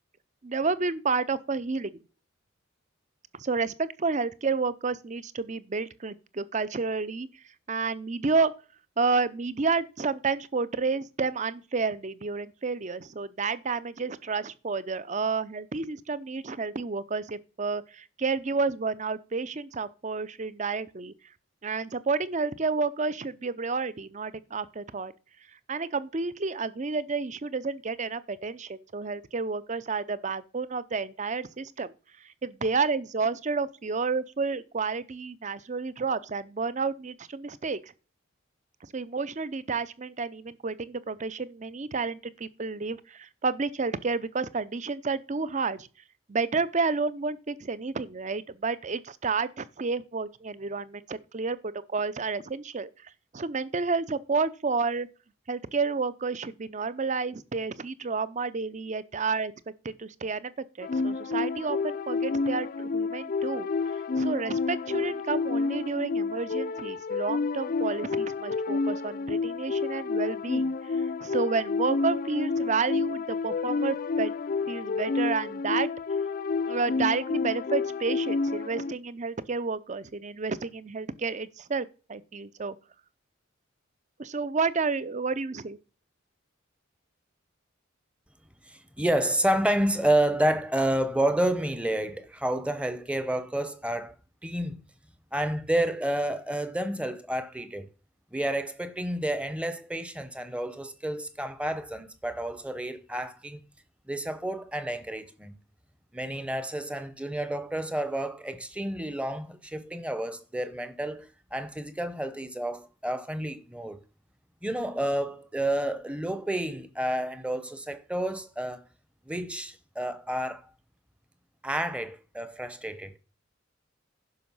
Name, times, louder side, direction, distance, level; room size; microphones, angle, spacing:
voice 1, 0.4-1.9 3.4-7.3 7.7-8.5 9.0-21.1 21.6-25.1 25.7-31.9 32.4-37.8 38.9-45.9 46.3-51.6 51.9-52.9 53.3-55.1 55.5-59.5 59.8-60.5 60.8-63.7 64.1-70.7 71.2-74.3 74.7-75.9 76.7-82.8 84.2-85.8, right 4 dB, 40° right, 0.6 m, -30 dB
sound 1, 60.8-78.9, left 4 dB, 45° left, 0.4 m, -29 dB
voice 2, 88.6-94.2 94.4-94.8 95.3-97.9 98.3-103.6 104.1-105.5 106.1-114.0 114.6-118.8 119.3-120.7 121.6-123.2, right 1 dB, 5° right, 0.8 m, -30 dB
10.5 x 6.1 x 5.5 m
head